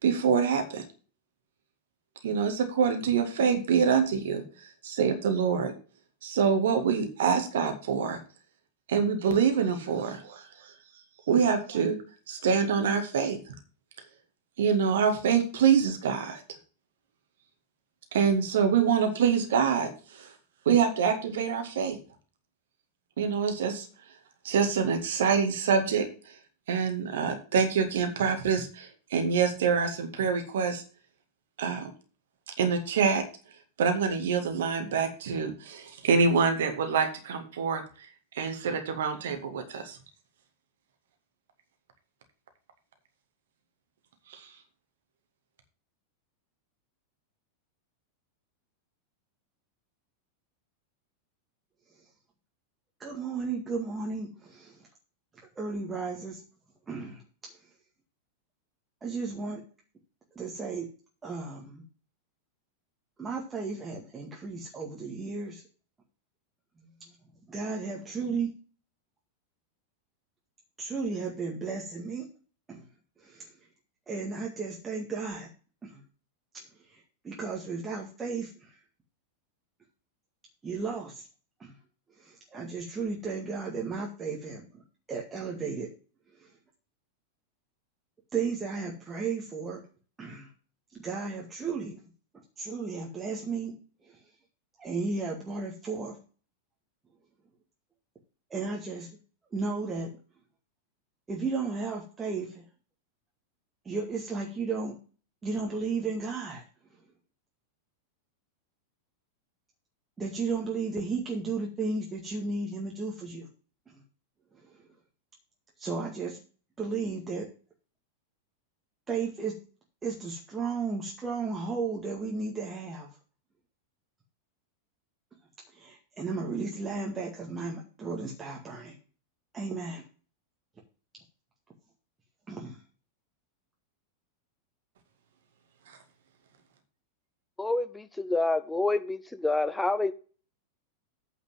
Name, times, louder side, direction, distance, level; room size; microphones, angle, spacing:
voice 1, 0.0-0.8 2.2-4.4 4.8-5.7 6.2-8.2 8.9-10.7 11.3-12.0 12.3-13.4 14.6-16.4 18.1-20.3 20.7-22.0 23.2-23.9 24.4-26.4 26.7-30.8 31.6-31.9 32.6-33.2 33.8-38.1 38.3-40.0 44.3-44.5 135.9-136.0, right 6 dB, 60° right, 2.1 m, -26 dB
voice 2, 53.0-54.9 55.6-56.4 56.9-57.2 59.0-59.6 60.4-60.9 61.2-61.8 63.2-65.6 67.5-68.5 70.8-72.3 72.7-72.8 73.2-73.5 74.1-75.5 75.8-76.0 76.5-78.8 80.6-81.3 81.6-81.8 82.2-84.8 85.1-85.9 86.4-86.5 88.3-89.8 90.2-90.5 91.0-92.0 92.6-93.7 94.0-94.2 94.8-96.2 98.5-99.1 99.5-100.1 101.3-102.6 103.8-105.0 105.4-106.6 110.2-113.5 113.9-114.0 114.6-114.8 115.8-116.4 116.8-117.5 119.1-119.6 120.0-123.1 125.7-129.0 129.5-130.0 132.5-132.8, right 4 dB, 15° right, 2.0 m, -34 dB
voice 3, 137.6-140.1, left 2 dB, 5° left, 0.6 m, -28 dB
8.9 x 5.1 x 7.3 m
figure-of-eight pair, 90°, 0 cm